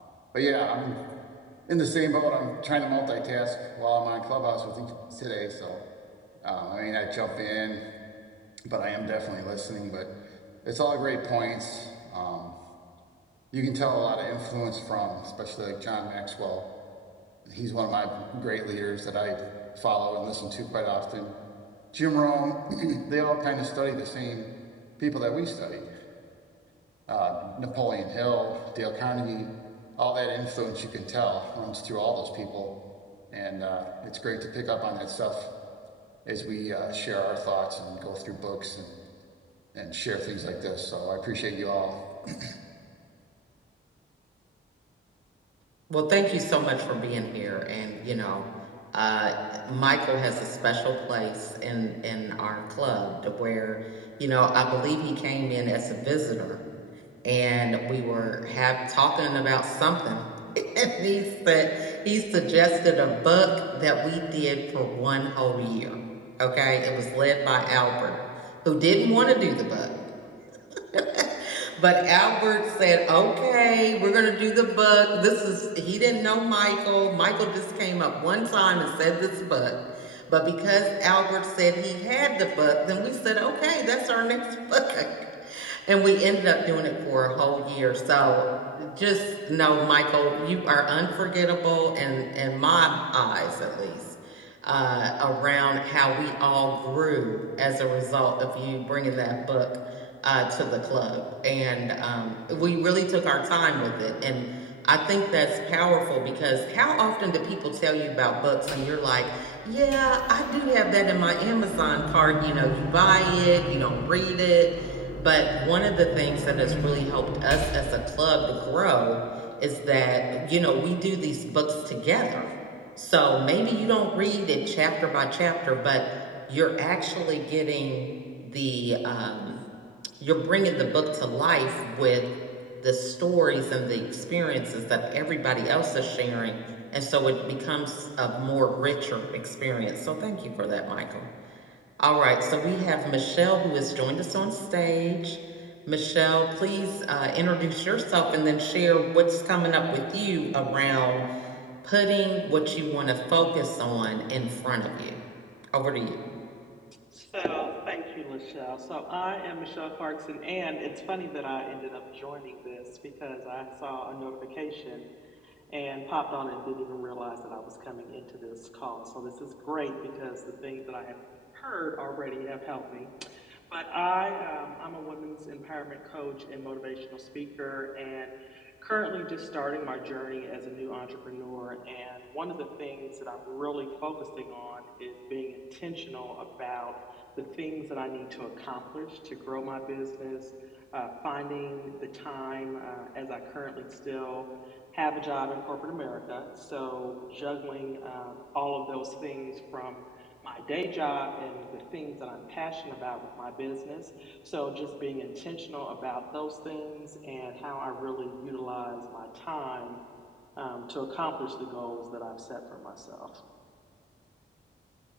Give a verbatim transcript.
But yeah, I'm in the same boat. I'm trying to multitask while I'm on Clubhouse with you today. So um, I mean, I jump in, but I am definitely listening. But it's all great points. Um, you can tell a lot of influence from, especially like John Maxwell. He's one of my great leaders that I follow and listen to quite often. Jim Rohn, they all kind of study the same people that we study. Uh, Napoleon Hill, Dale Carnegie, all that influence you can tell runs through all those people. And uh, it's great to pick up on that stuff as we uh, share our thoughts and go through books and, and share things like this. So I appreciate you all. Well, thank you so much for being here. And, you know, uh, Michael has a special place in, in our club to where, you know, I believe he came in as a visitor and we were have, talking about something. And he said, he suggested a book that we did for one whole year. Okay. It was led by Albert, who didn't want to do the book. But Albert said, okay, we're going to do the book. This is, he didn't know Michael. Michael just came up one time and said this book. But because Albert said he had the book, then we said, okay, that's our next book. And we ended up doing it for a whole year. So just know, Michael, you are unforgettable, and in my eyes at least, uh, around how we all grew as a result of you bringing that book Uh, to the club. And um, we really took our time with it. And I think that's powerful, because how often do people tell you about books and you're like, yeah, I do have that in my Amazon cart. You know, you buy it, you don't read it. But one of the things that has really helped us as a club to grow is that, you know, we do these books together. So maybe you don't read it chapter by chapter, but you're actually getting the, um, you're bringing the book to life with the stories and the experiences that everybody else is sharing. And so it becomes a more richer experience. So thank you for that, Michael. All right, so we have Michelle, who has joined us on stage. Michelle, please uh, introduce yourself and then share what's coming up with you around putting what you want to focus on in front of you. Over to you. So, thank you, Michelle. So, I am Michelle Clarkson, and it's funny that I ended up joining this because I saw a notification and popped on and didn't even realize that I was coming into this call. So, this is great because the things that I have heard already have helped me. But I, um, I'm a women's empowerment coach and motivational speaker, and currently just starting my journey as a new entrepreneur. And one of the things that I'm really focusing on is being intentional about the things that I need to accomplish to grow my business, uh, finding the time uh, as I currently still have a job in corporate America. So juggling uh, all of those things from my day job and the things that I'm passionate about with my business. So just being intentional about those things and how I really utilize my time um, to accomplish the goals that I've set for myself.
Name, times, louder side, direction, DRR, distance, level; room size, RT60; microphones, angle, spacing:
voice 1, 0.3-1.0 1.7-5.8 6.4-7.8 8.6-10.1 10.6-12.5 13.5-16.6 17.5-19.4 19.8-21.3 21.9-24.5 25.0-26.0 27.1-29.5 30.0-32.7 33.3-35.5 36.3-39.0 39.7-42.0 42.2-42.6, right 5 dB, 60° right, 5 dB, 0.7 m, -30 dB
voice 2, 45.9-48.5 48.9-53.8 54.2-56.6 57.2-60.2 60.6-66.0 66.4-68.2 68.7-69.9 70.7-84.4 84.7-85.1 85.4-88.5 88.8-94.0 94.3-99.7 100.0-119.2 119.6-122.5 123.0-126.0 126.5-128.1 128.4-129.6 130.2-132.2 132.8-136.6 136.9-141.3 142.0-145.4 145.9-151.3 151.8-155.2 155.7-156.2, right 5 dB, 85° right, 7 dB, 0.9 m, -24 dB
sound 1, 108.6-109.0 109.4-117.8, left 1 dB, 85° left, 2.1 m, -33 dB
voice 3, 157.1-162.8 163.2-165.0 165.4-170.4 170.6-171.1 171.5-186.9 187.4-190.5 190.7-200.0 200.4-210.0 210.6-213.3, right 1 dB, ahead, 1 dB, 0.9 m, -37 dB
17.0 x 13.0 x 4.4 m, 2.4 s
wide cardioid pair, 175°, 20 cm